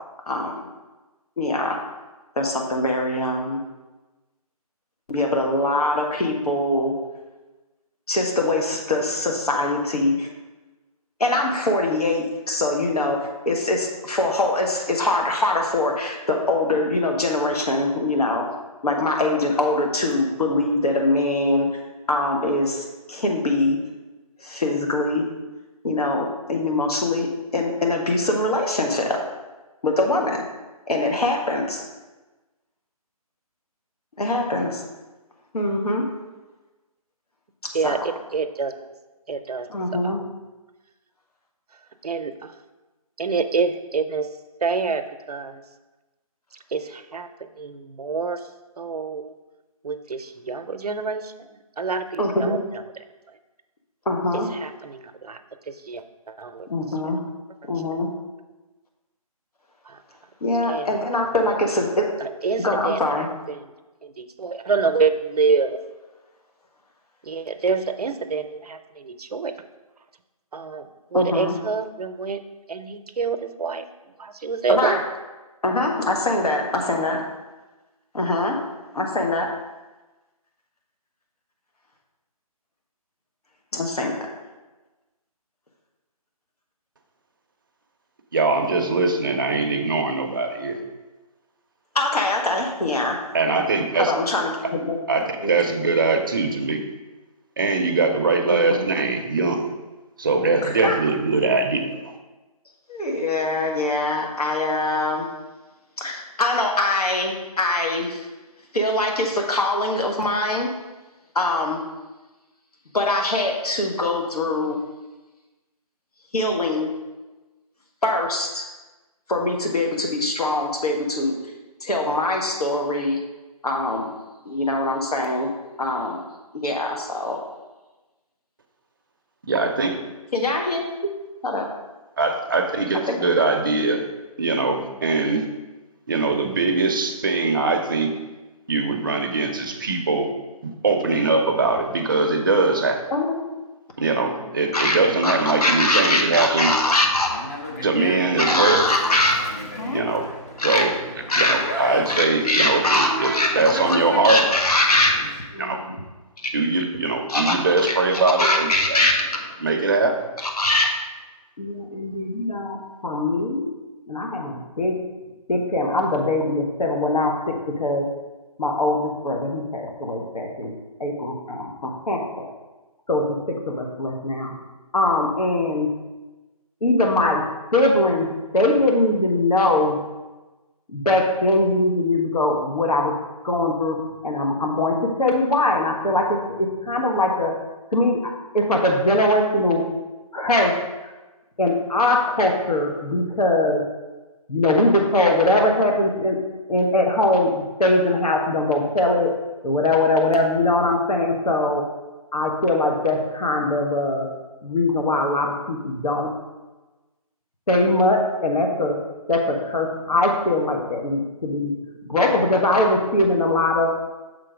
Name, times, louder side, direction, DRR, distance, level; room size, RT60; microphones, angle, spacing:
voice 1, 0.3-0.7 1.4-1.8 2.4-3.6 5.1-6.9 8.1-10.3 11.2-13.2 13.4-18.4 18.8-21.7 22.1-23.8 24.4-25.2 25.8-27.3 27.5-29.2 29.8-30.4 30.9-31.8 34.2-34.8 35.5-36.1 37.8-37.9 39.7-40.2 52.2-52.6 54.0-54.5 56.7-57.2 57.7-58.1 60.4-62.1 62.6-63.3 71.1-71.5 74.7-75.0 75.6-77.2 78.1-78.6 78.9-79.5 83.7-84.1 91.9-93.2 94.0-95.0 95.4-95.5 98.5-98.6 100.6-101.0 102.9-105.3 106.0-108.3 108.7-110.7 111.3-111.8 112.9-114.8 116.3-116.9 118.0-118.6 119.3-121.4 121.8-123.2 123.6-124.1 124.4-125.5 125.8-126.2 126.6-127.4 130.3-130.8 131.4-131.7 133.1-133.2 143.1-143.4 144.7-145.3 145.6-147.3 148.4-150.0 150.6-150.8 151.3-151.6 152.1-154.0 154.2-155.1 155.5-156.0 156.4-156.5 157.3-157.9 158.4-159.2 160.4-160.9 161.6-163.7 164.1-165.0 165.5-168.1 168.6-170.7 171.0-172.5 173.1-174.5 174.9-175.9 176.8-177.4 177.7-180.0 180.9-183.1 183.4-187.5 187.9-188.2 188.5-189.8 190.3-190.7 191.6-193.8 194.5-196.4 196.7-199.3 199.6-201.8 202.3-204.3 204.6-206.3 207.7-209.0 209.3-211.7 212.1-213.9, left 2 dB, 80° left, 1 dB, 1.5 m, -22 dB
voice 2, 37.7-38.9 39.3-39.7 40.0-40.3 42.0-42.6 43.2-44.3 44.6-45.6 46.5-48.5 48.8-49.3 49.8-52.8 53.3-53.4 54.3-55.4 55.7-57.0 59.9-60.0 60.6-61.5 62.2-63.7 64.0-65.8 67.2-69.6 70.5-72.4 72.7-73.9 74.2-75.0, right 5 dB, 80° right, 10 dB, 0.6 m, -27 dB
voice 3, 88.3-90.8 93.3-94.1 94.6-94.7 95.1-96.8 97.6-99.7 100.2-102.1 129.5-130.0 132.2-134.0 134.4-135.5 136.1-138.1 138.7-140.3 140.6-143.0 144.0-146.8 147.8-148.8 149.9-150.2 150.6-150.9 151.3-154.4 155.6-155.8 156.5-159.2 159.6-160.2, right 3 dB, 35° right, 4 dB, 0.6 m, -21 dB
Conversation, 147.0-155.4, left 1 dB, 25° left, 0.7 m, -34 dB
6.5 x 3.9 x 4.9 m, 1.1 s
figure-of-eight pair, 165°, 19 cm